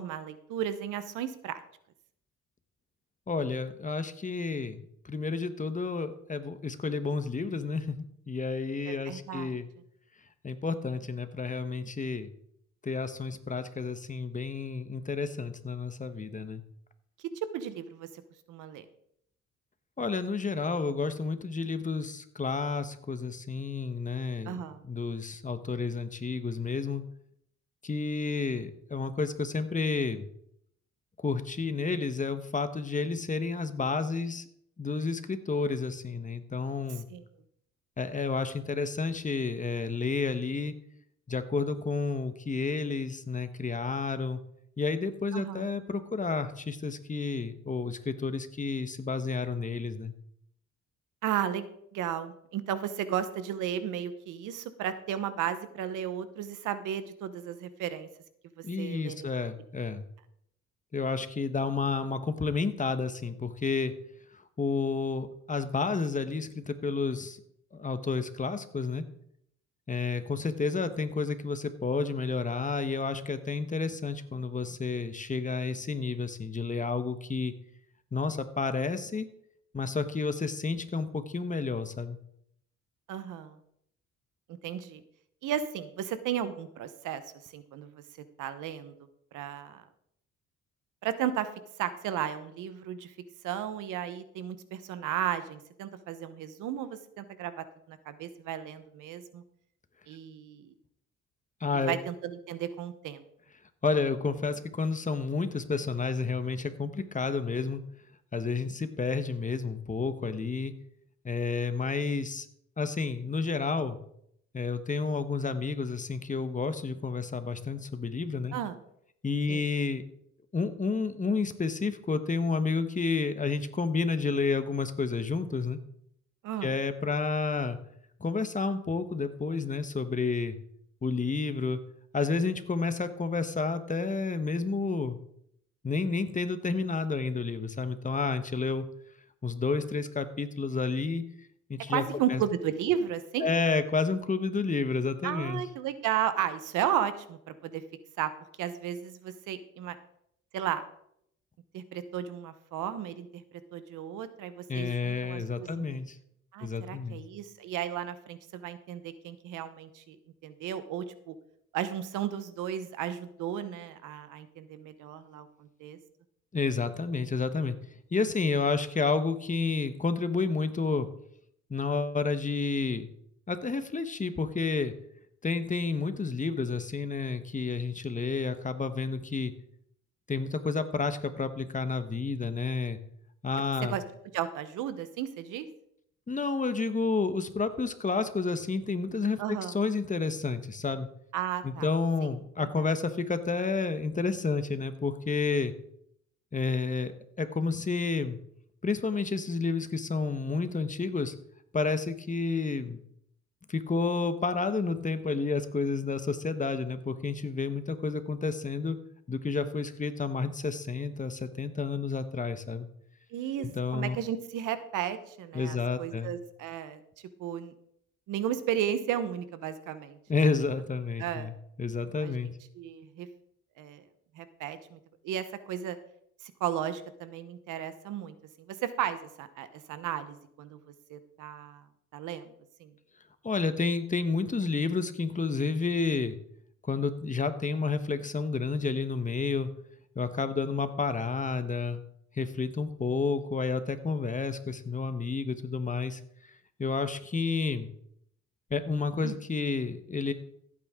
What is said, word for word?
Transformar leituras em ações práticas? Olha, eu acho que, primeiro de tudo, é bo escolher bons livros, né, e É aí acho que verdade. é importante, né, para realmente ter ações práticas, assim, bem interessantes na nossa vida, né. Que tipo de livro você costuma ler? Olha, no geral, eu gosto muito de livros clássicos, assim, né, Aham. dos autores antigos mesmo, que é uma coisa que eu sempre curti neles, é o fato de eles serem as bases dos escritores, assim, né, então Sim. É é, eu acho interessante, eh, ler ali de acordo com o que eles, né, criaram, e aí depois Aham. até procurar artistas que ou escritores que se basearam neles, né. Ah, legal. Então você gosta de ler meio que isso para ter uma base para ler outros e saber de todas as referências que você lê Isso, nesses é, livros. é. Eu acho que dá uma uma complementada, assim, porque o as bases ali escrita pelos autores clássicos, né, eh, com certeza tem coisa que você pode melhorar, e eu acho que é até interessante quando você chega a esse nível, assim, de ler algo que, nossa, parece, mas só que você sente que é um pouquinho melhor, sabe. Aham, entendi. E assim, você tem algum processo, assim, quando você está lendo para para tentar fixar que, sei lá, é um livro de ficção e aí tem muitos personagens, você tenta fazer um resumo ou você tenta gravar tudo na cabeça e vai lendo mesmo e e Ah, vai eu tentando entender com o tempo? olha, eu confesso que quando são muitos personagens, realmente é complicado mesmo. Às vezes a gente se perde mesmo um pouco ali, eh, mas, assim, no geral, eh, eu tenho alguns amigos, assim, que eu gosto de conversar bastante sobre livro, né, Hã, sim. e um um um em específico, eu tenho um amigo que a gente combina de ler algumas coisas juntos, né, que Hã. é para conversar um pouco depois, né, sobre o livro. Às vezes a gente começa a conversar até mesmo nem nem tendo terminado ainda o livro, sabe. Então, ah, a gente leu uns dois, três capítulos ali, a É gente já quase que um começa clube do livro, assim? é, quase um clube do livro, Ai, exatamente. que legal. Ah, isso é ótimo para poder fixar, porque às vezes você ima sei lá, interpretou de uma forma, ele interpretou de outra, aí vocês juntam É, as duas e exatamente, "Ah, será que é exatamente. isso?" E aí lá na frente você vai entender quem que realmente entendeu, ou tipo, a junção dos dois ajudou, né, a a entender melhor lá o contexto. Exatamente, exatamente. E assim, eu acho que é algo que contribui muito na hora de até refletir, porque tem tem muitos livros, assim, né, que a gente lê e acaba vendo que tem muita coisa prática para aplicar na vida, né. Você você Ah, gosta tipo de autoajuda, assim, você diz? não, eu digo, os próprios clássicos, assim, tem muitas Aham. reflexões interessantes, sabe. Ah, tá, sim, Então, a conversa fica até interessante, né, porque É é como se, principalmente esses livros que são muito antigos, parece que ficou parado no tempo ali as coisas da sociedade, né, porque a gente vê muita coisa acontecendo do que já foi escrito há mais de sessenta, setenta anos atrás, sabe. isso, como é que a Então gente se repete, né, as exato, é. coisas, eh, tipo, n nenhuma experiência é única basicamente, né, muita Exatamente, é, é. a Exatamente. gente ref eh, repete muita coi e essa coisa psicológica também me interessa muito, assim. Você faz essa a essa análise quando você tá tá lendo, assim? Olha, tem tem muitos livros que inclusive, quando já tem uma reflexão grande ali no meio, eu acabo dando uma parada, reflito um pouco, aí eu até converso com esse meu amigo e tudo mais. Eu acho que é uma coisa Hum. que ele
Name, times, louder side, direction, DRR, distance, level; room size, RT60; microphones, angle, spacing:
voice 1, 0.0-1.6 8.9-9.6 17.5-18.1 18.5-18.8 24.4-24.8 37.1-37.2 45.3-45.7 51.2-51.7 51.9-58.1 58.8-59.3 83.1-83.6 84.6-85.0 85.4-87.2 87.5-88.0 88.4-88.9 89.3-89.8 91.0-91.5 91.8-93.1 93.4-99.4 100.1-100.7 101.9-103.2 118.5-118.8 119.5-119.7 126.4-126.7 141.9-143.5 145.2-147.8 148.2-148.3 148.6-150.0 150.5-150.8 151.7-153.4 153.7-155.8 156.5-160.2 160.4-161.3 161.7-166.0 183.8-184.0 184.3-185.7 189.4-189.7 191.3-191.9 192.2-192.9 213.3-213.7 213.9-217.0 217.4-217.7 218.3-220.2 221.2-221.5 222.2-222.3 222.7-223.3 223.8-224.0 224.3-225.0 225.2-226.0 226.4-230.8 231.1-231.8 232.1-232.5 232.8-232.9 249.2-249.4, right 10 dB, 90° right, 13 dB, 1.0 m, -34 dB
voice 2, 3.3-9.7 10.4-12.3 12.8-16.6 20.0-27.0 27.8-30.3 31.2-34.4 34.8-37.1 38.0-40.7 41.3-44.4 44.8-50.1 58.6-60.0 60.9-63.9 64.6-67.4 67.7-69.0 69.9-77.5 78.1-79.3 79.7-82.2 101.6-101.9 103.8-107.8 108.3-110.7 111.2-112.5 112.8-114.0 114.5-118.5 119.2-120.0 120.5-125.8 126.6-127.8 128.2-130.6 131.0-131.8 132.1-135.2 135.8-138.9 139.4-141.2 141.7-142.4 143.4-145.6 154.7-156.2 156.6-157.2 166.5-167.8 168.1-171.1 171.7-173.1 173.5-174.9 175.4-179.5 180.3-183.0 183.4-184.0 186.3-191.1 191.6-195.7 196.5-198.4 198.8-201.3 201.7-203.0 203.7-209.0 209.3-212.9 213.6-214.2 215.5-216.3 220.3-222.5 233.4-236.4 236.8-239.7 240.1-242.0 242.4-246.2 246.8-247.9 248.7-250.3, left 4 dB, 25° left, 11 dB, 1.1 m, -30 dB
15.0 x 8.7 x 3.7 m, 0.70 s
cardioid pair, 90°, 30 cm